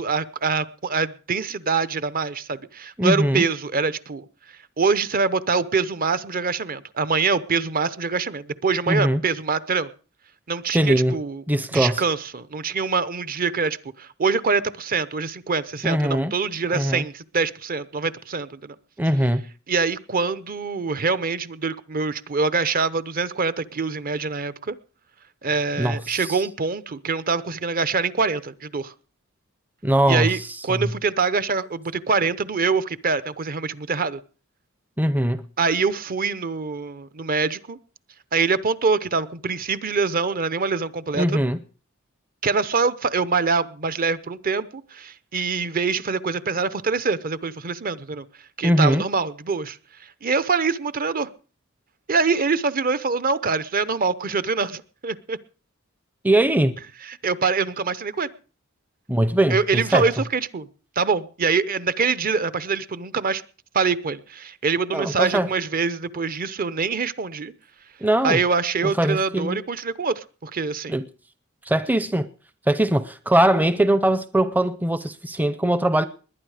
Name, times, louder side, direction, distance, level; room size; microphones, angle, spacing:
voice 1, 0.0-4.2 4.8-9.9 10.5-11.4 11.7-18.7 19.7-24.8 25.4-28.9 30.1-30.4 30.6-34.2 35.6-37.8 38.3-41.3 42.4-48.2 48.6-49.8 50.2-51.3 52.1-55.4 57.2-58.3 59.5-60.7 61.0-63.4 63.7-67.5 68.2-71.0, right 4 dB, 45° right, 0.8 m, -24 dB
voice 2, 3.0-3.4 8.9-9.2 10.7-11.2 11.5-12.0 15.8-16.3 16.7-17.0 19.0-19.5 25.8-26.4 29.8-30.9 35.0-35.4 41.1-41.6 48.6-49.0 56.2-56.7 59.1-60.1 64.9-65.5 68.0-68.4 68.8-69.6 70.9-71.1 71.6-72.3 72.7-76.1, right 1 dB, 10° right, 0.6 m, -21 dB
20.5 x 10.0 x 4.9 m
head